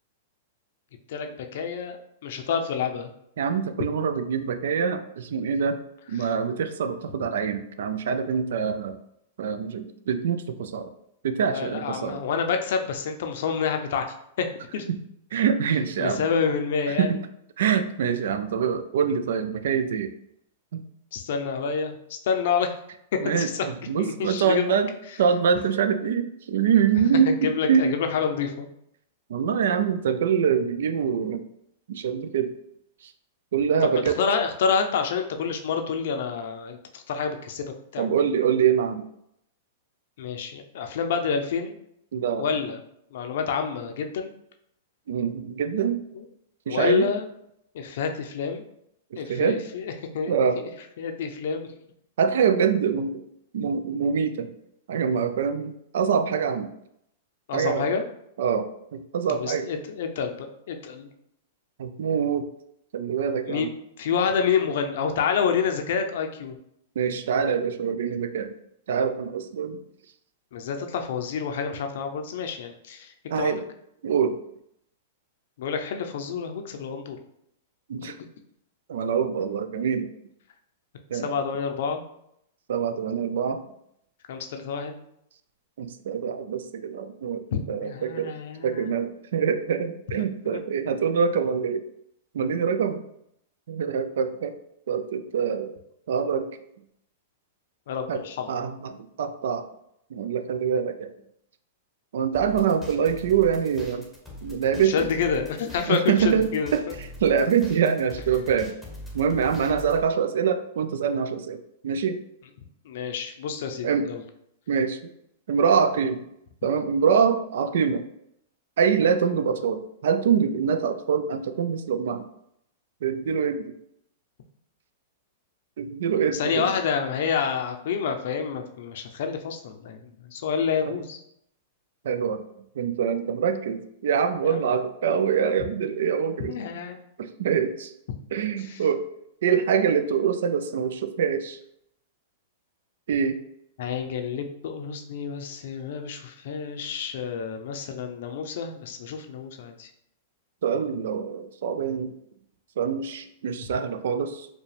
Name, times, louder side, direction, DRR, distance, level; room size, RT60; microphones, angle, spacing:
voice 1, 1.1-3.1 6.2-6.3 11.4-14.5 14.7-14.8 16.0-17.2 21.1-22.8 23.2-23.7 24.0-24.8 27.3-28.7 33.8-38.0 40.2-41.7 42.4-42.8 43.1-44.3 46.1-46.2 46.7-47.3 47.7-48.6 49.2-50.7 51.0-51.7 57.5-58.0 59.3-61.1 63.5-63.7 64.0-66.6 70.5-73.5 75.6-77.2 78.0-78.3 81.2-82.0 84.3-85.0 87.5-88.9 90.2-90.3 90.5-90.6 97.9-98.7 104.8-106.9 112.8-114.2 126.3-131.2 134.4-134.6 136.5-137.0 138.6-138.8 143.8-149.9, left 6 dB, 65° left, 5 dB, 0.5 m, -28 dB
voice 2, 3.4-5.8 6.1-9.0 9.4-10.9 11.2-12.2 14.9-15.0 15.3-16.2 17.0-17.2 17.6-20.1 20.7-20.8 23.2-24.9 25.2-27.9 29.3-31.4 31.9-32.5 33.0-33.1 33.5-34.2 38.0-39.1 42.1-42.5 45.1-46.0 46.7-47.1 49.1-49.6 50.3-50.6 52.2-53.2 53.5-54.5 54.9-56.7 57.5-57.9 58.4-59.7 61.8-62.5 62.9-63.7 67.0-68.5 68.9-69.8 73.3-73.6 74.0-74.4 77.9-78.2 78.9-80.1 81.1-81.3 82.7-83.6 85.8-88.3 88.6-91.8 92.3-93.0 93.7-94.5 94.9-95.7 96.1-96.6 98.1-99.6 100.1-101.1 102.1-104.0 104.4-105.1 105.9-106.8 107.2-108.8 109.1-112.2 113.8-114.1 114.7-115.1 115.5-116.2 116.6-118.0 118.8-122.3 123.0-123.7 125.8-126.7 130.9-131.0 132.0-132.4 132.8-136.5 137.2-137.9 138.3-139.1 139.4-141.6 143.1-143.4 150.6-152.1 152.8-154.5, right 7 dB, 75° right, 9 dB, 0.4 m, -25 dB
sound 1, 102.3-110.0, left 1 dB, 5° right, 0.9 m, -42 dB
4.7 x 2.2 x 3.3 m, 0.75 s
hypercardioid pair, 135°, 0 cm